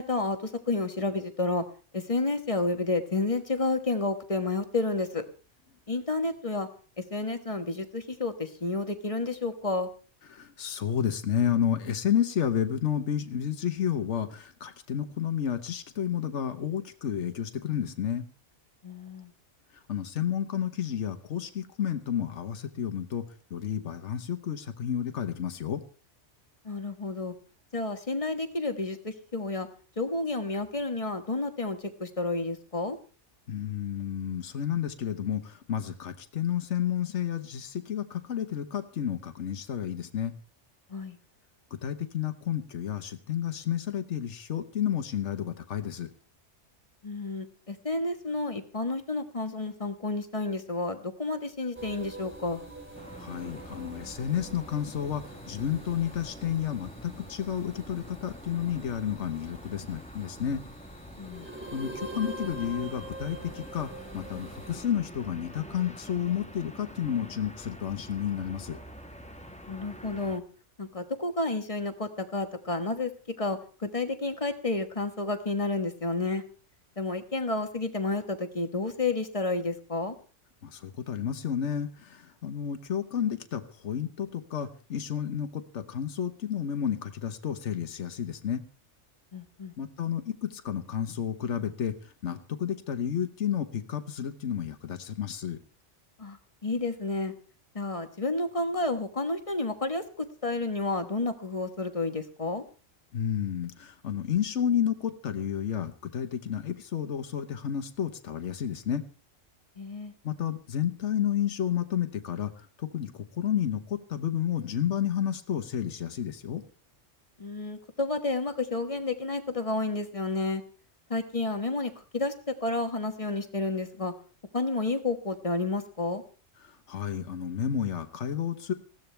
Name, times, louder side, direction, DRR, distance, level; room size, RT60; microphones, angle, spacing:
voice 1, 0.0-1.6 1.9-5.2 5.9-6.7 7.1-9.9 18.8-19.3 26.6-27.3 27.7-29.7 30.0-33.0 40.9-41.2 47.0-52.6 61.2-61.5 69.7-70.4 70.8-73.1 73.4-76.4 77.0-80.1 89.3-89.7 96.2-96.4 96.6-97.3 97.7-102.6 109.8-110.1 117.4-120.6 121.1-122.3 122.6-124.1 124.5-126.2, left 3 dB, 30° left, 7 dB, 1.4 m, -30 dB
voice 2, 10.3-18.2 19.9-23.2 23.5-25.8 33.5-40.3 41.7-46.1 53.2-60.6 61.4-68.8 80.6-88.6 89.8-91.9 92.2-95.6 103.1-109.0 110.2-112.5 112.8-116.6 126.6-128.7, left 9 dB, 70° left, 8 dB, 1.4 m, -31 dB
sound 1, 51.7-64.9, right 2 dB, 10° right, 2.7 m, -45 dB
sound 2, 52.9-70.4, equal, 5° left, 1.1 m, -47 dB
20.0 x 15.5 x 3.3 m, 0.37 s
omnidirectional pair, 1.2 m